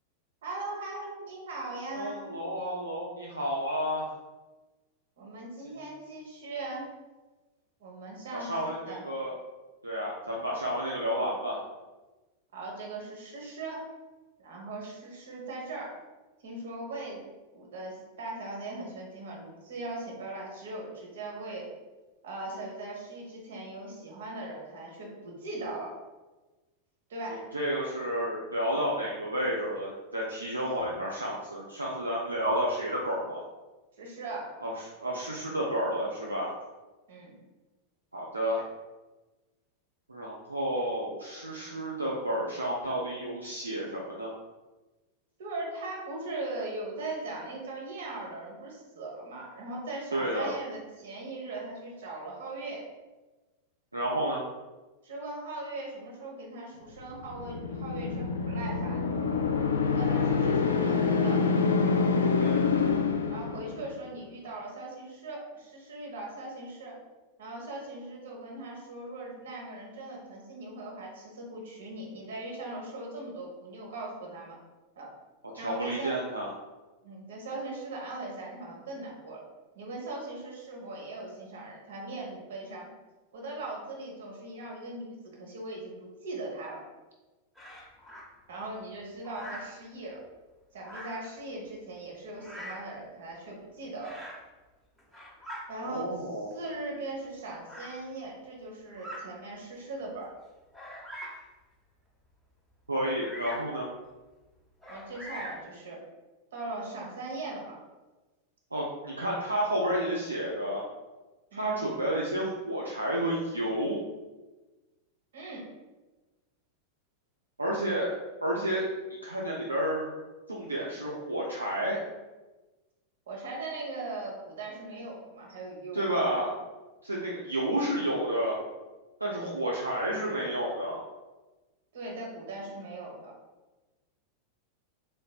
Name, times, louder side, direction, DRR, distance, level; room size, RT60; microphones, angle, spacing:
voice 1, 0.4-2.3 5.2-6.9 7.8-9.0 12.5-13.8 14.4-15.9 16.4-17.2 17.5-21.7 22.2-26.0 27.1-27.5 34.0-34.5 37.1-37.4 45.4-52.9 55.0-59.0 59.8-61.4 63.3-67.0 67.4-74.6 75.0-75.1 75.6-76.2 77.0-79.4 79.7-82.9 83.3-86.8 88.5-90.2 90.7-94.2 95.7-96.1 96.5-100.3 104.9-106.0 106.5-107.8 111.5-111.8 115.3-115.6 123.3-126.1 129.4-129.5 131.9-133.3, right 2 dB, 60° right, -1 dB, 1.1 m, -39 dB
voice 2, 1.9-4.1 8.3-9.3 9.8-11.6 27.5-33.4 34.6-36.5 38.1-38.6 40.1-44.3 50.1-50.5 53.9-54.4 62.2-62.6 75.5-76.5 95.8-96.5 102.9-103.9 108.7-110.8 111.6-114.0 117.6-118.1 118.4-118.9 119.2-120.1 120.5-122.0 125.9-126.5 127.0-128.6 129.2-131.0, right 1 dB, 80° right, -4 dB, 0.5 m, -31 dB
sound 1, 57.1-64.1, left 5 dB, 70° left, 0.4 m, -26 dB
Bird vocalization bird call bird song, 87.5-88.2 89.2-89.8 90.8-91.3 92.4-92.9 94.0-94.4 95.0-95.6 96.5-96.6 97.6-97.9 98.9-99.3 99.9-100.0 100.7-101.5 103.2-103.7 104.8-105.7, equal, 5° left, 0.9 m, -43 dB
4.0 x 3.3 x 2.3 m, 1.2 s
figure-of-eight pair, 90°, 0 cm